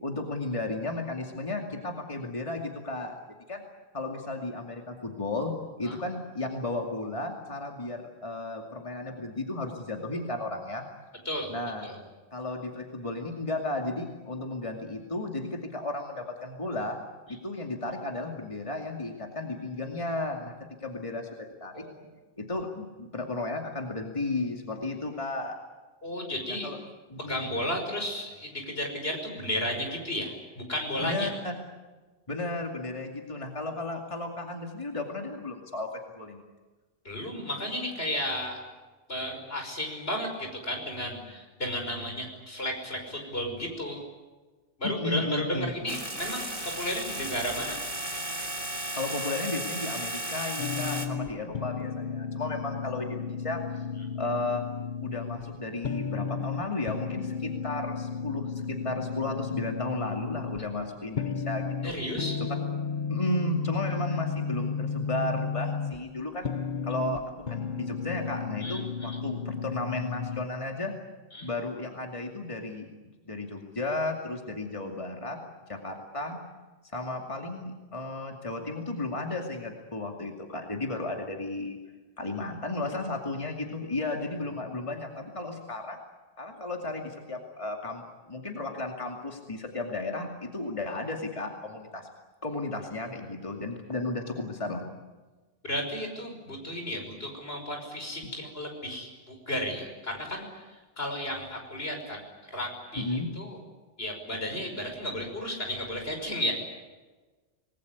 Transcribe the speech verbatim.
Untuk menghindarinya mekanismenya kita pakai bendera gitu Kak. Jadi kan kalau misal di American football itu kan yang bawa bola, cara biar uh, permainannya berhenti itu harus dijatuhin kan orangnya. Betul. Nah betul. Kalau di flag football ini enggak Kak. Jadi untuk mengganti itu, jadi ketika orang mendapatkan bola itu yang ditarik adalah bendera yang diikatkan di pinggangnya. Nah ketika bendera sudah ditarik itu permainan akan berhenti seperti itu Kak. Oh jadi nah, kalau pegang bola terus dikejar-kejar tuh benderanya gitu ya, bukan bolanya. Bener, bener benderanya gitu. Nah kalau kalau kalau Kak Angga sendiri udah pernah dengar belum soal flag football ini? Belum, makanya nih kayak uh, asing banget gitu kan dengan dengan namanya flag flag football gitu. Baru baru baru dengar ini. Memang populernya di negara mana? Kalau populernya biasanya di Amerika, juga sama di Eropa biasanya. Cuma memang kalau di Indonesia uh, udah masuk dari berapa tahun lalu ya, mungkin sekitar sepuluh sekitar sepuluh atau sembilan tahun lalu lah udah masuk di Indonesia gitu. Serius? Cuma, hmm, cuma memang masih belum tersebar banget sih. Dulu kan kalau aku kan di Jogja ya Kak, nah itu waktu perturnamen nasional aja baru yang ada itu dari dari Jogja, terus dari Jawa Barat, Jakarta, sama paling uh, Jawa Timur tuh belum ada seingatku waktu itu Kak. Jadi baru ada dari Kalimantan kalau salah satunya gitu. Iya, jadi belum belum banyak. Tapi kalau sekarang, karena kalau cari di setiap uh, kamp, mungkin perwakilan kampus di setiap daerah itu udah ada sih Kak komunitas komunitasnya kayak gitu dan dan udah cukup besar lah. Berarti itu butuh ini ya, butuh kemampuan fisik yang lebih bugar ya. Karena kan kalau yang aku lihat kan rugby hmm. itu ya badannya ibaratnya nggak boleh kurus kan, ya nggak boleh kencing ya.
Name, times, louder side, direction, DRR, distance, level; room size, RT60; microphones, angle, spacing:
voice 1, 0.0-3.1 3.5-3.6 3.9-5.5 5.8-10.9 11.5-11.9 12.3-17.0 17.3-20.5 20.8-21.8 22.4-25.5 26.6-26.8 27.1-27.5 31.0-31.5 32.3-35.9 36.1-36.4 44.8-45.7 48.9-53.8 54.2-54.6 55.0-61.9 62.4-62.5 63.1-66.5 66.8-70.9 71.4-72.9 73.3-75.4 75.7-76.4 76.9-81.8 82.2-86.0 86.4-92.1 92.4-94.8 98.2-98.3 103.0-103.3, left 2 dB, 30° left, 2 dB, 2.5 m, -34 dB
voice 2, 21.7-22.1 26.0-26.7 27.2-31.3 37.0-38.6 39.1-44.0 44.8-47.8 61.8-62.4 68.6-69.2 71.3-71.5 80.9-81.0 95.6-102.2 102.5-103.6 104.0-106.5, left 1 dB, 70° left, 3 dB, 6.0 m, -33 dB
sound 1, 45.9-51.1, right 1 dB, 35° right, 3.4 m, -34 dB
sound 2, 50.6-70.5, left 6 dB, 50° left, 1.1 m, -34 dB
27.0 x 20.0 x 9.7 m, 1.3 s
omnidirectional pair, 1.1 m